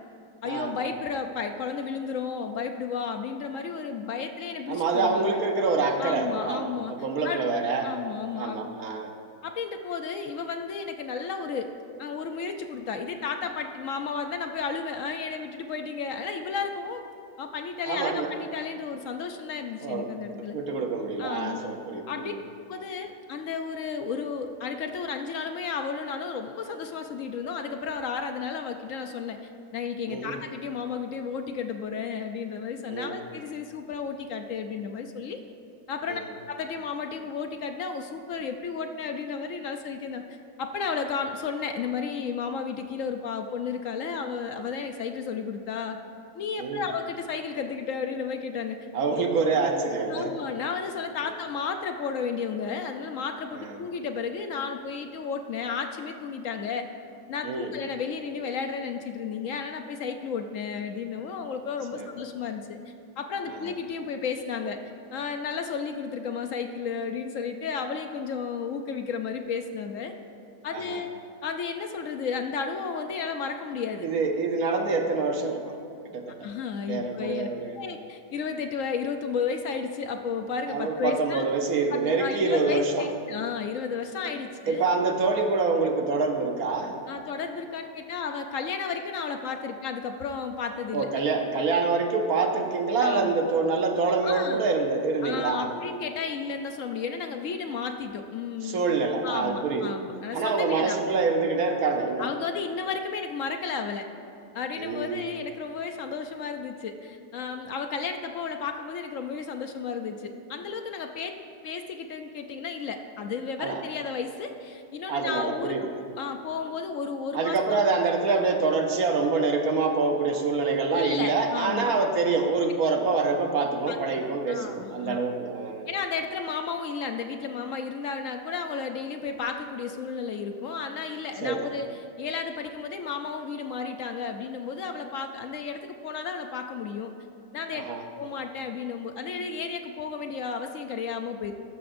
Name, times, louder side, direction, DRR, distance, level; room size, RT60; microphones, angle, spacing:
voice 1, 0.4-5.4 6.0-6.9 7.2-7.4 7.8-8.6 9.4-11.7 12.0-17.0 17.4-20.6 21.2-21.7 22.1-22.3 22.7-29.4 29.7-35.4 35.9-36.2 36.5-40.2 40.6-46.0 46.3-48.8 50.1-56.9 57.3-62.8 63.2-64.8 65.1-70.1 70.6-71.1 71.4-74.1 76.4-77.5 77.8-81.4 81.9-84.8 87.1-91.1 93.0-93.3 94.2-94.6 95.2-98.8 99.2-101.0 102.2-104.1 104.5-111.3 111.6-117.8 120.9-121.9 123.9-124.2 124.5-125.2 125.9-137.1 137.5-137.8 138.1-141.5, left 5 dB, 70° left, 6 dB, 0.8 m, -33 dB
voice 2, 4.7-7.9 8.3-9.1 17.9-18.3 19.8-20.1 20.5-22.4 30.1-30.4 32.9-33.2 36.1-36.2 46.6-46.8 48.9-50.3 53.6-53.8 57.4-57.7 62.0-62.1 63.5-63.7 70.7-71.0 74.0-75.7 76.1-76.5 76.9-77.8 80.7-83.1 84.7-87.0 90.9-95.7 98.6-99.9 100.3-102.3 104.8-105.2 113.6-113.8 115.1-115.9 117.3-125.9 131.4-131.7 137.7-138.0, right 4 dB, 60° right, 4 dB, 1.2 m, -26 dB
14.0 x 12.5 x 2.6 m, 2.6 s
omnidirectional pair, 1.9 m